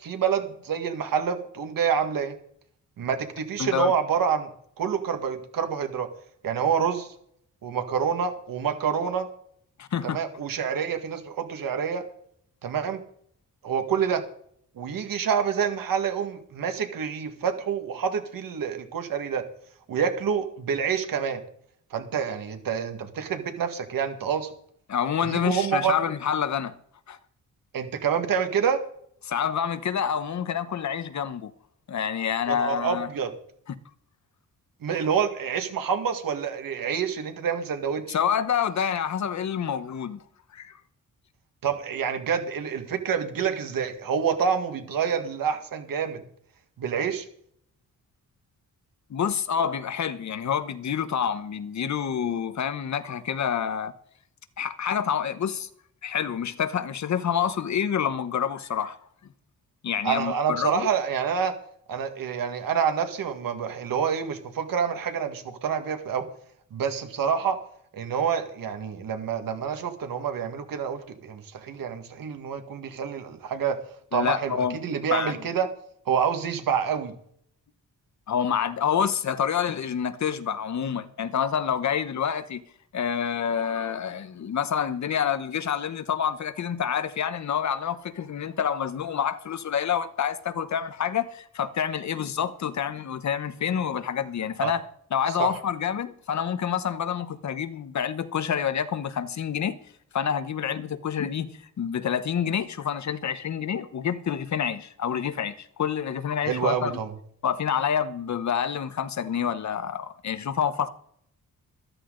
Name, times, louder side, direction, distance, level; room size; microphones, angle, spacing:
voice 1, 0.0-2.3 3.0-4.5 4.8-6.1 6.4-7.1 7.6-9.3 10.0-12.1 12.6-13.0 13.6-14.2 14.8-19.4 19.9-21.4 21.9-24.5 25.2-25.9 27.7-28.8 32.5-33.3 34.8-38.2 41.6-46.2 46.8-47.3 60.0-61.6 61.9-66.3 66.7-67.6 67.9-73.8 74.1-75.7 76.1-77.1 94.6-94.7 95.3-95.6 106.5-107.1, right 7 dB, 85° right, 1.8 m, -27 dB
voice 2, 3.6-3.9 9.8-10.2 24.9-26.7 27.1-27.2 29.3-31.5 31.9-33.1 34.9-35.0 38.1-40.2 40.5-40.8 49.1-53.9 54.6-55.7 56.0-59.0 59.8-60.9 74.1-74.8 75.1-75.4 78.3-82.6 82.9-94.8 95.1-99.8 100.1-101.5 101.8-106.9 107.4-110.9, left 8 dB, 55° left, 1.0 m, -27 dB
13.5 x 13.5 x 3.9 m
wide cardioid pair, 130°, 33 cm